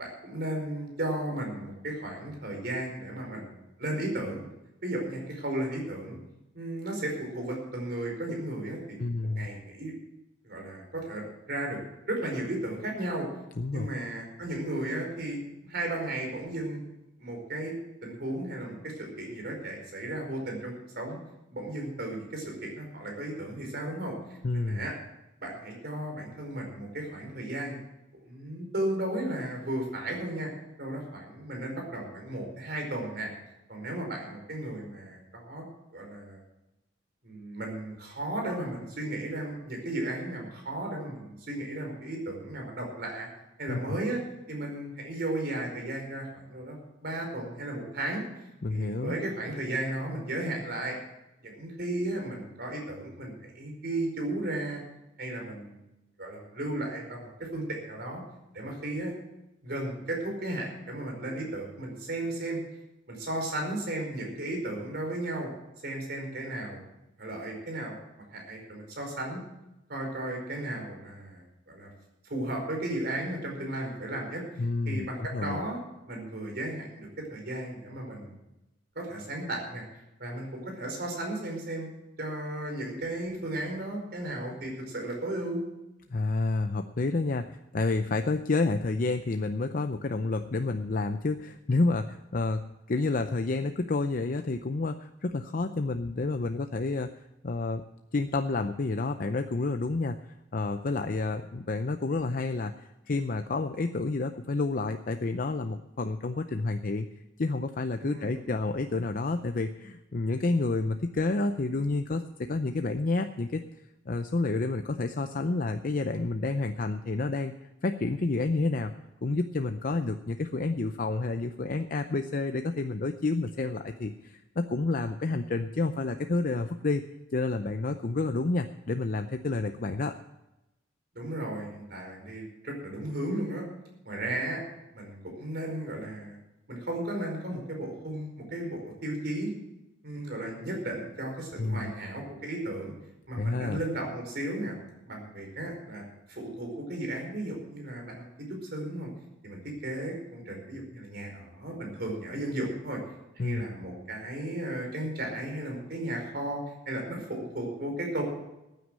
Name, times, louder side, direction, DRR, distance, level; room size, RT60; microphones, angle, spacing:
voice 1, 0.0-4.4 4.8-6.2 6.5-9.0 9.4-9.9 10.4-11.8 12.1-13.3 13.7-16.8 17.2-17.8 18.0-21.2 21.5-24.9 25.4-27.8 28.2-30.5 30.8-33.3 33.7-35.7 35.9-36.4 37.2-43.3 43.6-44.2 44.5-51.0 51.4-54.8 55.2-55.8 56.2-58.2 58.5-59.1 59.6-62.6 63.1-65.5 65.8-66.8 67.2-68.0 68.3-69.4 69.9-71.9 72.2-74.4 74.8-75.8 76.1-78.3 78.9-79.8 80.2-81.9 82.2-85.6 108.0-108.5 131.1-133.6 134.0-134.6 134.9-136.4 136.7-139.5 140.0-142.9 143.3-144.8 145.1-149.1 149.4-153.0 153.3-158.2, right 1 dB, 60° right, 2 dB, 4.9 m, -35 dB
voice 2, 9.0-9.5 13.6-13.9 24.4-24.9 43.7-43.8 48.6-49.1 74.6-75.1 75.3-75.6 86.1-97.1 97.4-97.8 98.1-100.2 100.5-107.1 107.4-113.6 114.1-118.9 119.2-127.0 127.3-130.1 141.6-141.9 143.4-143.8 153.4-153.6, left 3 dB, 50° left, 7 dB, 0.6 m, -29 dB
15.0 x 9.3 x 6.3 m, 0.92 s
head